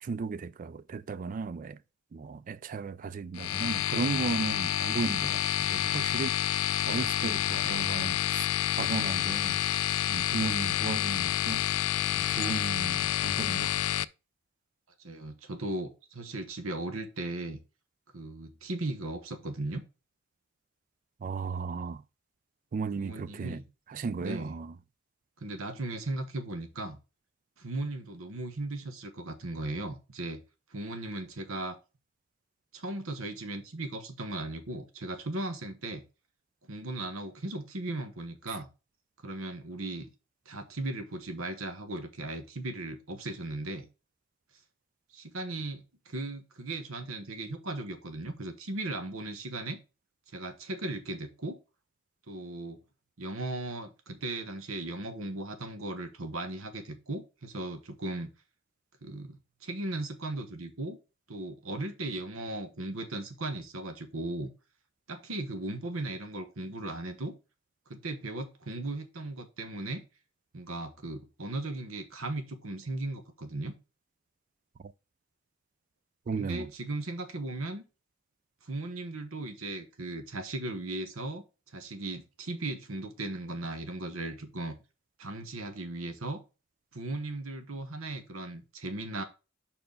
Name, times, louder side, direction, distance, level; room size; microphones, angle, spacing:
voice 1, 0.0-1.8 2.1-6.3 6.9-8.5 8.8-9.6 10.1-11.6 12.1-14.0 21.2-22.0 22.7-23.6 23.9-24.7 76.3-76.7, right 4 dB, 40° right, 0.3 m, -35 dB
sound 1, 3.3-14.0, left 12 dB, 80° left, 0.3 m, -29 dB
voice 2, 15.0-17.6 18.1-19.8 23.0-23.7 24.2-24.5 25.4-27.0 27.6-30.4 30.7-31.8 32.7-36.0 36.7-38.7 39.2-40.1 40.5-43.9 45.1-49.8 50.3-51.6 52.3-52.8 53.2-58.3 59.0-61.0 61.3-64.5 65.1-67.3 67.9-70.0 70.5-73.8 76.3-77.8 78.6-84.8 85.2-86.4 86.9-89.2, right 2 dB, 85° right, 1.2 m, -37 dB
5.6 x 4.4 x 5.2 m
head